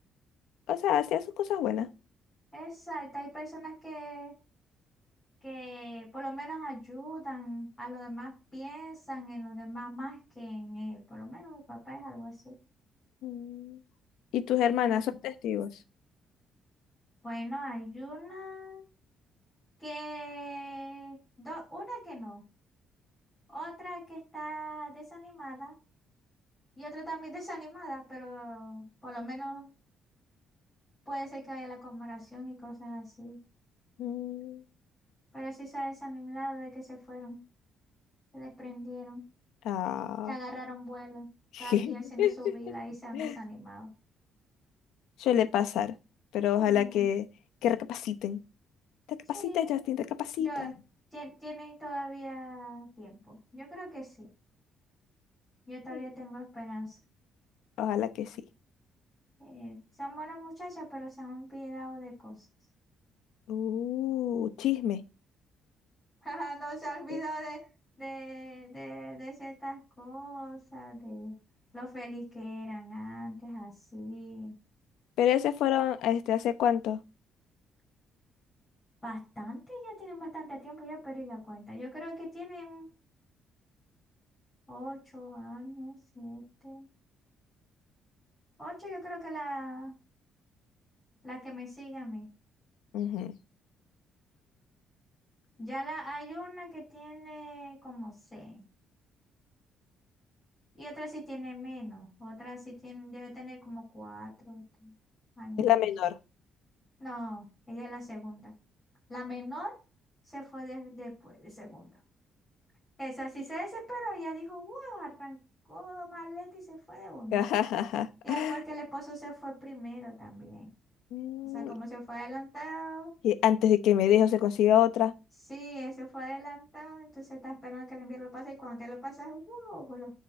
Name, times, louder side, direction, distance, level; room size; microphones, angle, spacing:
voice 1, 0.7-1.9 13.2-13.8 14.3-15.7 34.0-34.6 39.6-40.3 41.5-42.7 43.1-43.4 45.2-45.9 46.3-47.3 47.6-48.4 49.1-50.7 55.9-56.0 57.8-58.4 63.5-65.0 67.1-67.2 75.2-77.0 92.9-93.3 105.6-106.2 117.3-118.5 121.1-121.7 123.2-125.1, left 10 dB, 90° left, 0.8 m, -27 dB
voice 2, 2.5-4.3 5.4-12.5 14.7-15.0 17.2-18.8 19.8-22.4 23.5-25.7 26.8-29.7 31.1-33.4 35.3-37.4 38.3-39.2 40.2-41.3 41.6-43.9 46.6-47.0 49.3-49.8 50.4-50.7 51.1-54.3 55.7-57.0 59.4-62.5 66.2-67.6 68.0-71.4 71.7-74.5 79.0-82.9 84.7-86.9 88.6-90.0 91.2-92.3 95.6-98.6 100.7-104.9 105.4-105.7 107.0-108.5 109.1-109.8 110.2-111.9 113.0-115.4 115.7-117.5 118.2-120.7 121.4-123.1 125.5-130.1, equal, 15° left, 5.7 m, -41 dB
10.5 x 3.7 x 6.5 m
cardioid pair, 145°, 0 cm